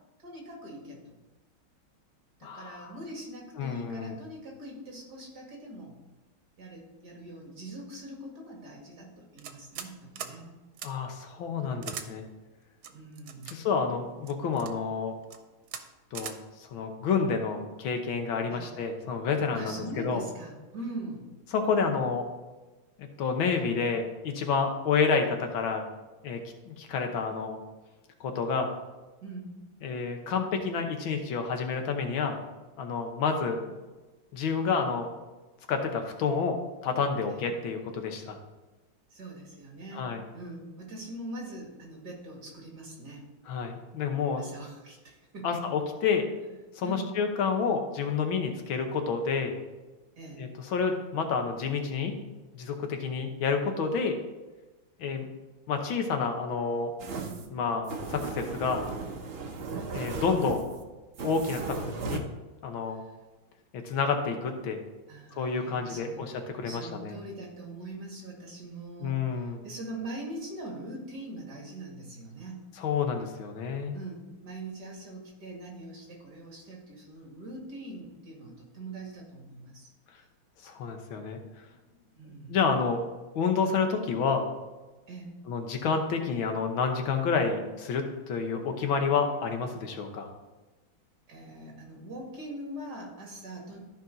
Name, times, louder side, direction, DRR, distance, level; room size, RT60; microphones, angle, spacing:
voice 1, 0.2-1.1 2.4-6.0 6.6-10.5 12.9-13.6 18.5-18.7 19.5-21.3 29.2-29.5 37.3-37.5 39.1-43.2 44.4-45.6 46.4-47.1 50.2-50.5 60.1-60.3 62.9-63.1 65.1-66.3 66.6-72.7 73.9-79.9 82.1-82.6 85.1-85.3 91.3-93.8, right 2 dB, 55° right, -1 dB, 2.6 m, -42 dB
voice 2, 2.4-2.9 3.6-4.1 10.8-12.2 13.5-15.1 16.1-20.2 21.5-22.3 23.0-25.8 26.2-27.6 28.2-28.7 29.8-32.4 32.8-33.6 34.3-35.1 35.7-36.6 36.8-38.4 39.9-40.2 43.5-44.5 45.4-46.2 46.8-49.5 50.4-54.2 55.0-55.3 55.7-56.9 57.5-58.8 59.9-60.6 61.2-62.2 62.6-63.0 63.7-64.8 65.3-67.1 69.0-69.6 72.8-73.9 80.6-81.4 82.5-83.0 83.3-84.5 85.5-90.3, left 5 dB, 75° left, 5 dB, 1.8 m, -29 dB
sound 1, 9.4-9.9 10.2-10.3 10.8-10.9 11.8-12.1 12.8-13.5 14.3-14.7 15.2-15.4 15.7-15.8 16.1-16.4, right 8 dB, 90° right, 1.6 m, -40 dB
sound 2, 57.0-62.2, right 4 dB, 70° right, 0.5 m, -36 dB
13.0 x 5.1 x 3.9 m, 1.2 s
omnidirectional pair, 2.2 m